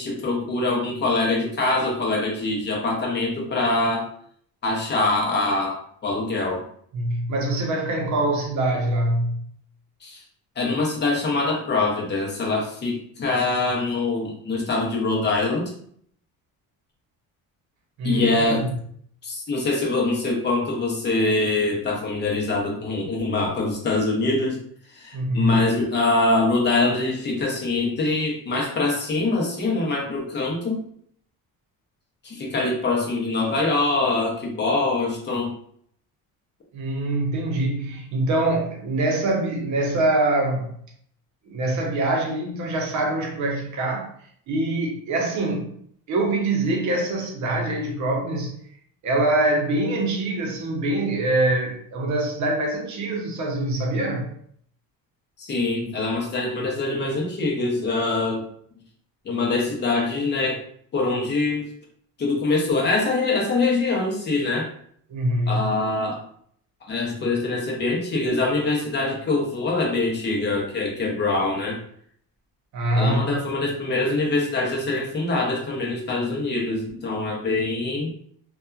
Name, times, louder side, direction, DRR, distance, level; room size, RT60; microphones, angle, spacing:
voice 1, 0.0-4.1 4.6-6.6 10.0-10.2 10.6-15.7 18.0-18.7 19.2-24.6 24.9-30.8 32.2-35.5 55.4-58.5 59.2-60.6 60.9-61.7 62.2-64.7 65.5-66.2 66.9-71.8 72.9-78.1, left 3 dB, 30° left, -1 dB, 0.6 m, -24 dB
voice 2, 6.9-9.4 18.0-18.7 25.1-25.6 36.7-40.7 41.5-44.1 44.5-45.7 46.1-48.5 49.0-54.3 65.1-65.7 72.7-73.4, right 2 dB, 50° right, 0 dB, 0.6 m, -24 dB
2.7 x 2.3 x 2.2 m, 0.63 s
cardioid pair, 150°, 36 cm